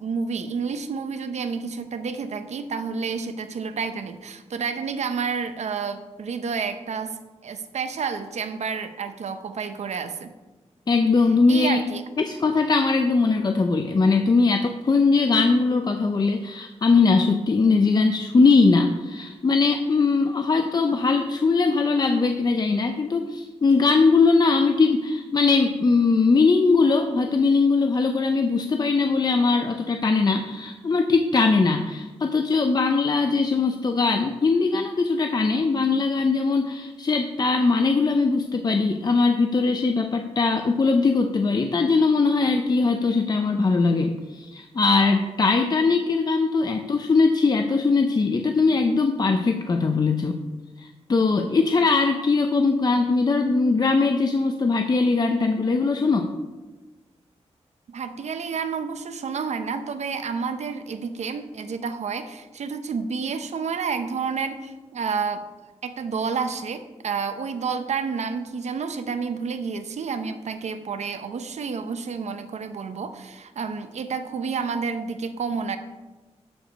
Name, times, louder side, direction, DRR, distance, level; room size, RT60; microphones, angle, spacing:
voice 1, 0.0-10.3 11.5-12.0 57.9-65.5 65.8-75.8, right 5 dB, 75° right, 9 dB, 0.8 m, -30 dB
voice 2, 10.9-11.8 12.2-50.4 50.8-56.3, left 4 dB, 35° left, 5 dB, 0.6 m, -21 dB
12.0 x 5.0 x 5.2 m, 1.2 s
wide cardioid pair, 110°, 12 cm